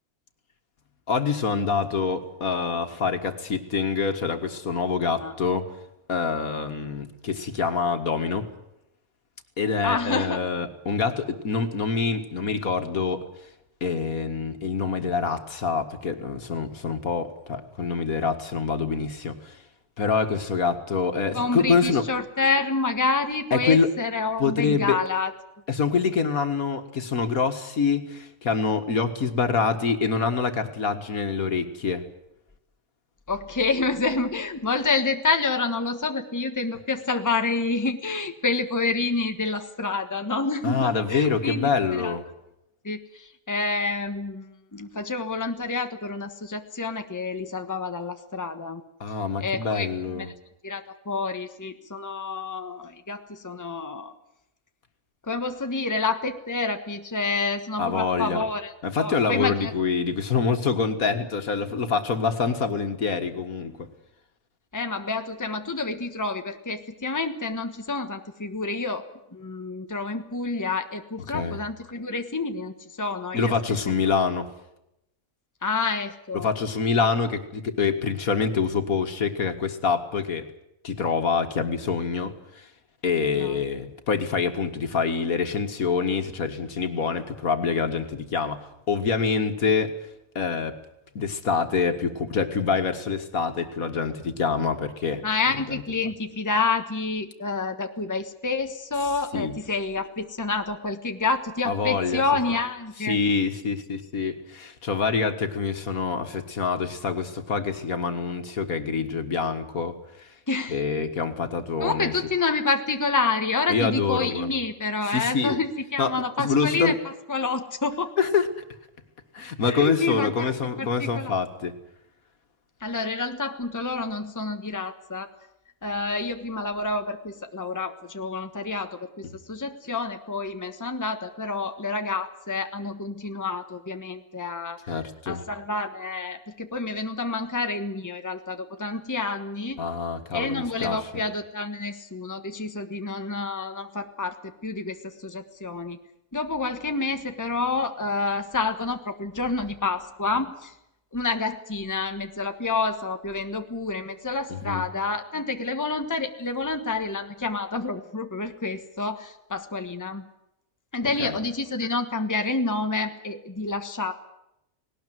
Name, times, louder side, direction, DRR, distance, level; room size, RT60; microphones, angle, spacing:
voice 1, 1.1-5.7 6.1-8.5 9.6-13.3 13.8-19.6 20.0-22.0 23.5-23.9 24.4-25.0 25.7-32.0 40.6-42.2 49.0-50.3 57.8-58.4 58.8-63.9 71.3-71.6 73.3-74.5 76.3-80.5 80.8-82.7 83.0-88.6 88.9-89.9 90.4-90.8 91.2-95.2 95.7-95.8 99.3-99.5 101.7-102.2 103.0-110.3 110.7-112.1 113.7-114.6 115.1-115.6 116.0-116.1 116.4-116.9 118.2-118.6 119.3-121.8 129.2-129.3 134.9-135.4 139.8-141.2 154.5-154.8 161.2-161.4, left 5 dB, 80° left, 7 dB, 2.2 m, -26 dB
voice 2, 9.8-10.4 21.3-25.3 33.3-42.2 42.8-48.8 49.4-50.3 50.6-54.1 55.3-58.7 59.0-59.7 64.7-73.9 75.6-76.5 83.4-83.6 95.2-103.2 110.5-110.8 111.8-118.1 119.6-121.3 122.8-125.3 125.8-134.9 135.2-139.8 140.3-146.0 146.3-150.7 151.1-160.2 160.9-164.1, left 3 dB, 15° left, 7 dB, 1.3 m, -28 dB
19.0 x 18.5 x 9.2 m, 0.84 s
omnidirectional pair, 1.5 m